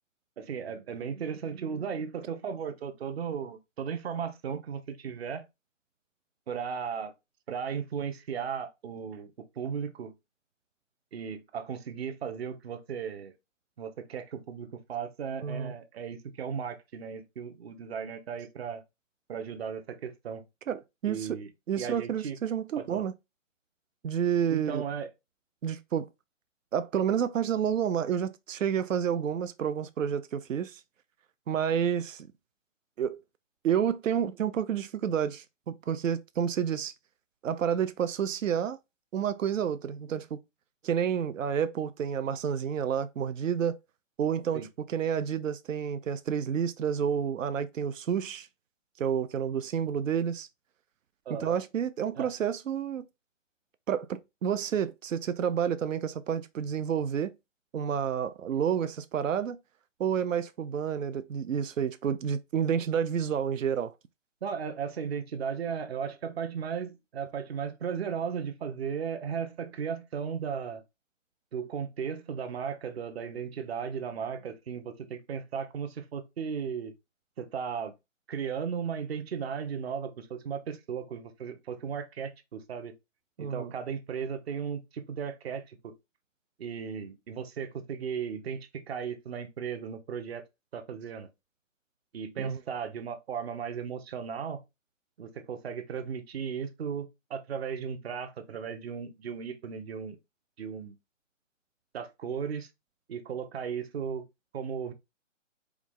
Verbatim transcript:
Assim, é, é bem interessante usar isso a seu favor. To- todo, toda informação que você tiver para para influenciar o, o público e a conseguir fazer o que você você quer que o público faça, Uhum. é, é isso que é o marketing, né? Isso que o, o designer está aí para para ajudar nessa questão. Cara, isso E, e isso a eu acredito que gente seja muito pode bom, falar. né. De Então, é, de tipo, a pelo menos a parte da logomarca eu já cheguei a fazer algumas para alguns projetos que eu fiz, mas eu eu tenho tenho um pouco de dificuldade, po porque, como você disse, a parada é, tipo, associar uma coisa a outra. Então, tipo, que nem a Apple tem a maçãzinha lá mordida, ou então, sim, tipo, que nem a Adidas tem tem as três listras, ou a Nike tem o swoosh, que é o que é o nome do símbolo deles. Então aham, acho que é um é, processo pra pra você você você trabalha também com essa parte, tipo, desenvolver uma logo, essas paradas, ou é mais, tipo, banner e isso aí, tipo, de identidade visual em geral? não, é- essa identidade é, eu acho que a parte mais, é a parte mais prazerosa de fazer é essa criação da, do contexto da marca, da, da identidade da marca, assim, você tem que pensar como se fosse, você está criando uma identidade nova, como se fosse uma pessoa, como se fosse fosse um arquétipo, sabe? Então, Uhum, cada empresa tem um tipo de arquétipo e, e você conseguir identificar isso na empresa, no projeto que você está fazendo e uhum, pensar de uma forma mais emocional, você consegue transmitir isso através de um traço, através de um, de um ícone, de um, de um das cores e colocar isso como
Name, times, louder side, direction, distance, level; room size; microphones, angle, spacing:
voice 1, 0.4-5.5 6.5-7.1 7.5-9.3 9.6-10.1 11.1-13.3 13.8-18.8 19.3-20.4 21.1-21.5 21.8-22.4 22.8-23.0 24.5-25.1 44.5-44.7 51.3-51.6 52.1-52.3 64.4-70.8 71.5-76.9 77.4-77.9 78.3-82.9 83.4-85.9 86.6-90.4 90.7-91.3 92.1-94.6 95.2-100.2 100.6-100.9 101.9-102.7 103.1-104.2 104.5-104.9, right 7 dB, 55° right, 0.9 m, -36 dB
voice 2, 15.4-15.7 20.7-21.3 21.7-23.1 24.0-24.8 25.6-26.1 26.7-30.8 31.5-32.3 33.0-33.2 33.6-36.9 37.4-38.8 39.1-40.4 40.8-43.8 44.2-48.5 49.0-50.5 51.4-53.0 53.9-57.3 57.7-59.6 60.0-63.9 83.4-83.7 92.4-92.6, right 8 dB, 85° right, 0.5 m, -29 dB
4.7 x 2.4 x 3.6 m
hypercardioid pair, 145°, 38 cm